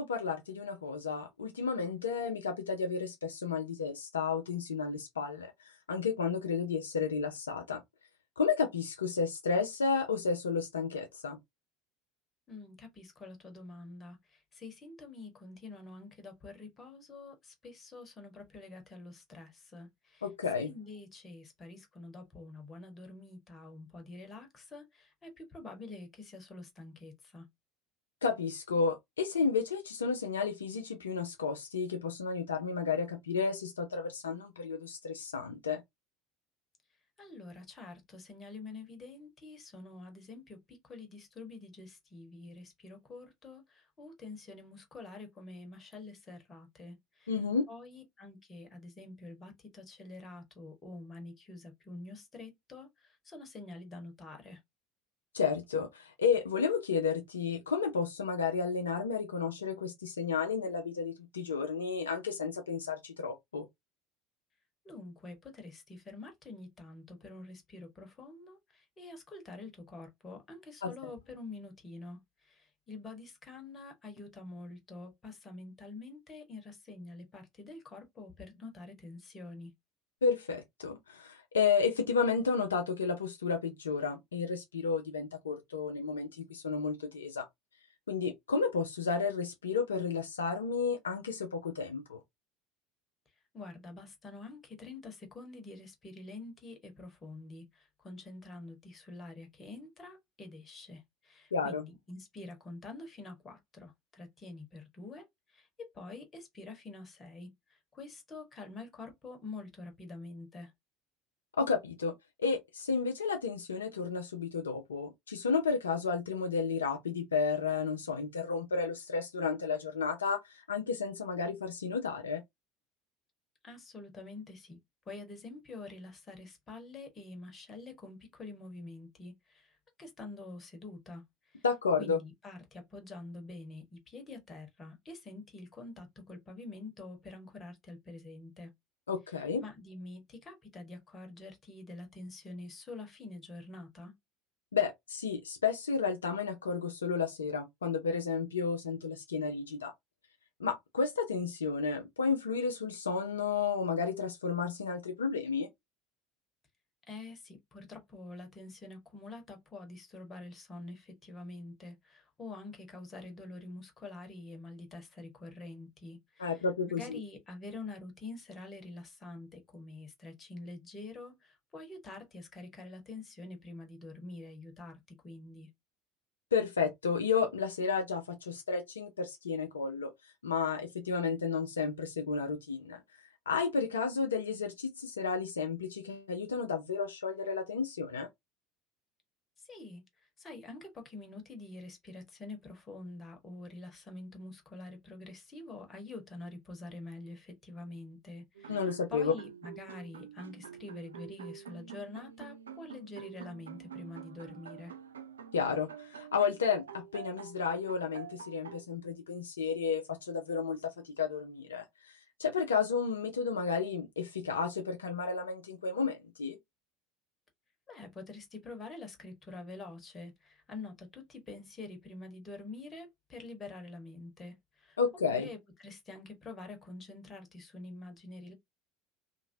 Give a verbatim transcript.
Parlarti di una cosa, ultimamente mi capita di avere spesso mal di testa o tensione alle spalle, anche quando credo di essere rilassata. Come capisco se è stress o se è solo stanchezza? Mh, capisco la tua domanda. Se i sintomi continuano anche dopo il riposo, spesso sono proprio legati allo stress. Ok, Se invece spariscono dopo una buona dormita o un po' di relax, è più probabile che sia solo stanchezza. capisco. E se invece ci sono segnali fisici più nascosti che possono aiutarmi magari a capire se sto attraversando un periodo stressante? Allora, certo, segnali meno evidenti sono ad esempio piccoli disturbi digestivi, respiro corto o tensione muscolare come mascelle serrate. Mhm. Poi anche, ad esempio, il battito accelerato o mani chiuse a pugno stretto sono segnali da notare. Certo, e volevo chiederti come posso magari allenarmi a riconoscere questi segnali nella vita di tutti i giorni, anche senza pensarci troppo. Dunque, potresti fermarti ogni tanto per un respiro profondo e ascoltare il tuo corpo, anche Ha solo per un minutino. Il body scan aiuta molto, passa mentalmente in rassegna le parti del corpo per notare tensioni. Perfetto. Ehm, effettivamente ho notato che la postura peggiora e il respiro diventa corto nei momenti in cui sono molto tesa. Quindi come posso usare il respiro per rilassarmi anche se ho poco tempo? Guarda, bastano anche trenta secondi di respiri lenti e profondi, concentrandoti sull'aria che entra ed esce. Chiaro? Quindi inspira contando fino a quattro, trattieni per due e poi espira fino a sei. Questo calma il corpo molto rapidamente. Ho capito. E se invece la tensione torna subito dopo, ci sono per caso altri modelli rapidi per, non so, interrompere lo stress durante la giornata, anche senza magari farsi notare? Assolutamente sì. Puoi ad esempio rilassare spalle e mascelle con piccoli movimenti, anche stando seduta. D'accordo. Quindi parti appoggiando bene i piedi a terra e senti il contatto col pavimento per ancorarti al presente. Okay. Ma dimmi, ti capita di accorgerti della tensione solo a fine giornata? Beh, sì, spesso in realtà me ne accorgo solo la sera, quando per esempio sento la schiena rigida. Ma questa tensione può influire sul sonno o magari trasformarsi in altri problemi? Eh sì, purtroppo la tensione accumulata può disturbare il sonno effettivamente o anche causare dolori muscolari e mal di testa ricorrenti. Eh, È proprio così. Magari avere una routine serale rilassante come stretching leggero può aiutarti a scaricare la tensione prima di dormire, aiutarti quindi. Perfetto, io la sera già faccio stretching per schiena e collo, ma effettivamente non sempre seguo una routine. Hai per caso degli esercizi serali semplici che aiutano davvero a sciogliere la tensione? Sì, sai, anche pochi minuti di respirazione profonda o rilassamento muscolare progressivo aiutano a riposare meglio effettivamente. Non lo sapevo. Poi, magari anche scrivere due righe sulla giornata può alleggerire la mente prima di dormire. Chiaro. A volte appena mi sdraio la mente si riempie sempre di pensieri e faccio davvero molta fatica a dormire. C'è per caso un metodo magari efficace per calmare la mente in quei momenti? Beh, potresti provare la scrittura veloce. Annota tutti i pensieri prima di dormire per liberare la mente. Ok, Oppure potresti anche provare a concentrarti su un'immagine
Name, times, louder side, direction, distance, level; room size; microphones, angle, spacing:
voice 1, 0.0-7.8 8.4-11.4 20.2-20.7 28.2-35.8 47.3-47.7 55.3-63.7 70.8-70.9 80.2-87.5 88.1-92.2 101.5-101.8 111.6-112.1 112.4-122.4 131.6-132.2 139.1-139.6 144.7-149.9 150.6-155.7 166.4-167.2 176.5-180.1 180.4-183.0 183.5-188.3 198.7-199.3 205.5-216.6 225.0-225.5, left 5 dB, 80° left, 0.4 m, -32 dB
voice 2, 12.5-20.3 20.6-27.4 37.2-47.3 47.7-54.6 64.8-79.7 93.5-110.7 123.6-124.8 125.1-131.6 132.0-138.7 139.6-144.1 157.1-175.7 189.6-190.0 190.4-204.9 217.9-225.0 225.3-228.5, left 3 dB, 30° left, 1.2 m, -47 dB
sound 1, 198.5-208.9, right 7 dB, 80° right, 0.3 m, -47 dB
2.8 x 2.5 x 2.6 m
figure-of-eight pair, 70°, 0 cm